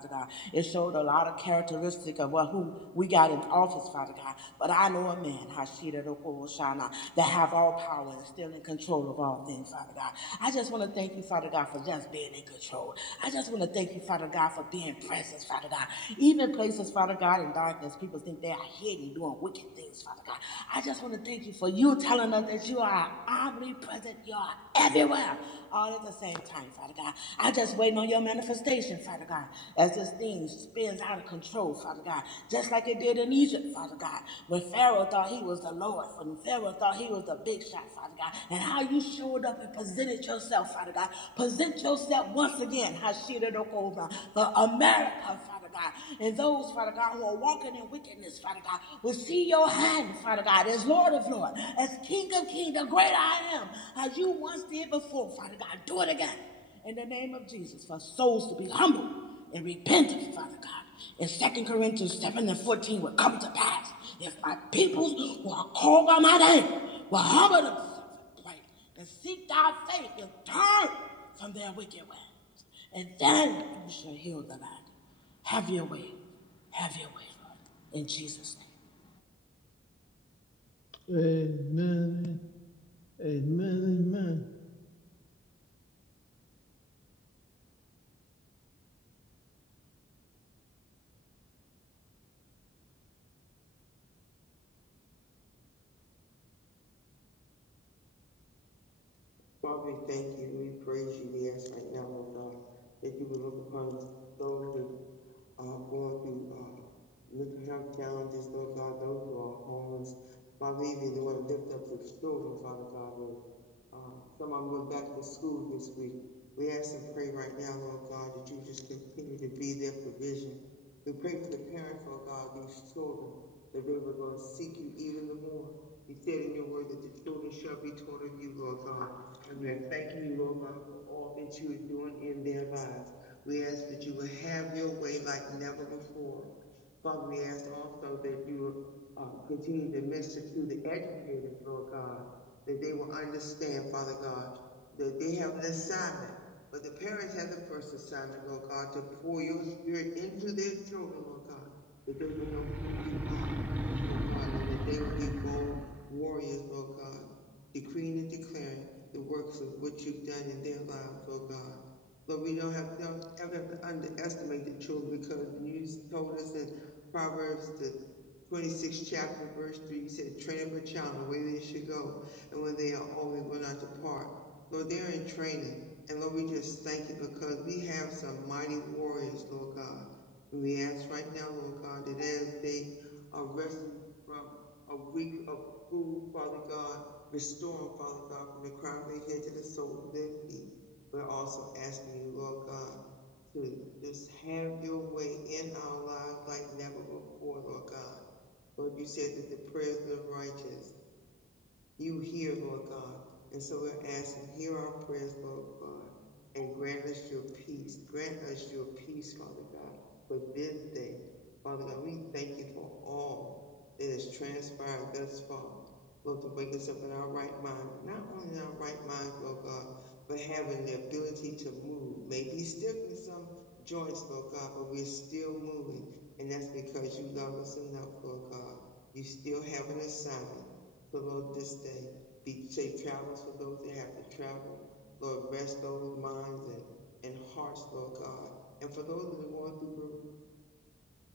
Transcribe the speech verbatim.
God. It showed a lot of characteristics of what who we got in office, Father God. But I know a man, that have all power and still in control of all things, Father God. I just want to thank you, Father God, for just being in control. I just want to thank you, Father God, for being present, Father God. Even places, Father God, in darkness, people think they are hidden doing wicked things, Father God. I just want to thank you for you telling us that you are omnipresent, you are everywhere, all at the same time, Father God. I just waiting on your manifestation, Father God, as this thing spins out of control, Father God, just like it did in Egypt, Father God, when Pharaoh thought he was the Lord, when Pharaoh thought he was the big shot, Father God, and how you showed up and presented yourself, Father God. Present yourself once again, for America, Father God, and those, Father God, who are walking in wickedness, Father God, will see your hand, Father God, as Lord of Lords, as King of Kings, the great I am, as you once did before, Father God. Do it again in the name of Jesus, for souls to be humble and repentant, Father God. In Second Corinthians seven and fourteen will come to pass if my peoples who are called by my name will humble themselves and pray and seek thy face and turn from their wicked ways, and then you shall heal the land. Have your way. Have your way, Lord. In Jesus' name. Amen. Amen. Amen. Father, we thank you, we praise you, we ask right now, Lord God, that you will look upon those who are going through uh, mental health challenges, Lord God, those who are homeless. Father, even they want to lift up the children, Father God, Lord. Uh, some of them went back to school this week. We ask and pray right now, Lord God, that you just continue to be their provision. We pray for the parents, Lord God, these children, that they were going to seek you even the more. You said in your word that the children shall be taught of you, Lord God. And we are thanking you, Lord God, for all that you are doing in their lives. We ask that you will have your way like never before. Father, we ask also that you will uh, continue to minister to the educators, Lord God, that they will understand, Father God, that they have an assignment, but the parents have the first assignment, Lord God, to pour your spirit into their children, Lord God, that they will know who you are, Lord God, and that they will be bold warriors, Lord God, decreeing and declaring the works of what you've done in their lives, Lord God. Lord, we don't have, don't ever have to underestimate the children, because you told us in Proverbs, the twenty-sixth chapter, verse three, you said, train up a child the way they should go, and when they are old, they will not depart. Lord, they're in training, and Lord, we just thank you because we have some mighty warriors, Lord God. And we ask right now, Lord God, that as they are resting from a week of school, Father God, restore them, Father God, from the crown of their head to the sole of their feet. We're also asking you, Lord God, to just have your way in our lives like never before, Lord God. Lord, you said that the prayers of the righteous, you hear, Lord God. And so we're asking, hear our prayers, Lord God, and grant us your peace. Grant us your peace, Father God, for this day. Father God, we thank you for all that has transpired thus far. Lord, to wake us up in our right mind, not only in our right mind, Lord God, but having the ability to move. Maybe stiff in some joints, Lord God, but we're still moving. And that's because you love us enough, Lord God. You still have an assignment. So, Lord, this day, be safe travels for those that have to travel. Lord, rest those minds and, and hearts, Lord God. And for those that are going through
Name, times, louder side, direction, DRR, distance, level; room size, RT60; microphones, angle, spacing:
voice 1, 0.0-56.4 56.8-59.0 59.5-67.8 68.4-68.6 69.0-70.9 71.4-72.3 72.8-74.8 75.4-76.1 76.7-77.5 77.9-78.5, left 2 dB, 25° left, 9 dB, 1.5 m, -29 dB
voice 2, 81.1-82.4 83.2-84.4, left 1 dB, 45° left, 10 dB, 1.5 m, -29 dB
voice 3, 99.6-102.6 103.0-104.0 104.4-105.0 105.6-106.9 107.3-113.4 113.9-116.1 116.6-120.6 121.1-123.3 123.7-125.7 126.1-136.4 137.0-138.7 139.2-142.2 142.7-144.5 144.9-146.3 146.7-151.7 152.1-153.6 154.0-155.8 156.1-157.3 157.7-158.8 159.1-161.8 162.3-167.9 168.5-174.3 174.7-175.8 176.1-180.0 180.5-184.0 184.3-184.5 184.9-185.6 185.9-187.0 187.3-190.6 191.1-193.0 193.5-198.2 198.8-200.9 202.0-203.2 203.5-206.1 206.5-209.9 210.3-211.2 211.6-213.5 214.0-215.8 216.2-223.5 223.8-226.0 226.4-228.8 229.1-230.6 231.1-232.1 232.5-234.8 235.2-236.8 237.2-238.5 238.8-240.2, left 1 dB, 60° left, 2 dB, 3.8 m, -39 dB
sound 1, 152.2-156.1, equal, 10° right, 1.9 m, -36 dB
30.0 x 20.0 x 9.4 m, 1.5 s
head